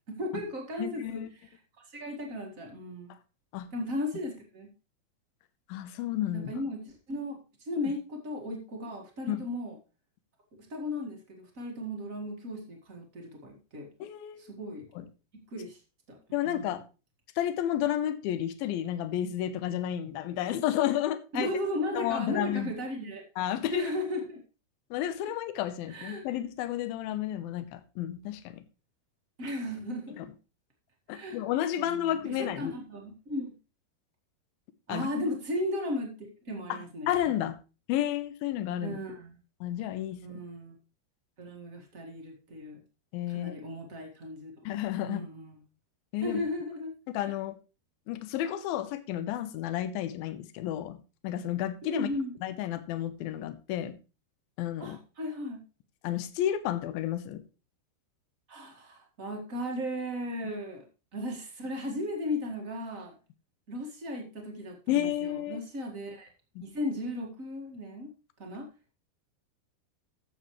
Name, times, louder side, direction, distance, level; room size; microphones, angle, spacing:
voice 1, 0.1-1.5 1.8-3.2 3.7-4.7 6.3-9.7 10.7-13.9 14.4-14.8 15.5-15.8 16.1-16.2 16.4-16.8 21.3-23.2 23.7-24.4 25.9-26.2 29.4-30.2 31.1-31.4 31.8-33.5 34.9-36.1 36.4-37.1 38.8-39.3 40.2-40.8 41.4-42.8 43.3-44.5 45.0-45.6 46.2-46.9 51.8-52.3 54.8-55.6 58.5-60.8 61.1-63.1 63.7-66.3 66.6-68.1 68.4-68.7, left 1 dB, 40° right, 1.1 m, -36 dB
voice 2, 0.8-1.3 3.5-3.7 5.7-6.5 7.8-7.9 9.3-9.5 14.0-14.5 14.9-15.1 16.3-16.8 17.4-21.5 22.0-22.7 23.4-23.9 24.9-28.6 30.2-30.3 31.1-32.8 34.9-35.1 36.7-37.6 37.9-39.0 39.6-40.4 43.1-43.5 44.6-45.2 46.1-46.4 47.1-47.6 48.1-51.0 51.2-52.1 52.4-54.0 54.6-55.0 56.0-57.4 64.9-65.6 66.6-66.7, left 12 dB, 75° left, 2.5 m, -31 dB
14.0 x 7.3 x 3.1 m
omnidirectional pair, 4.7 m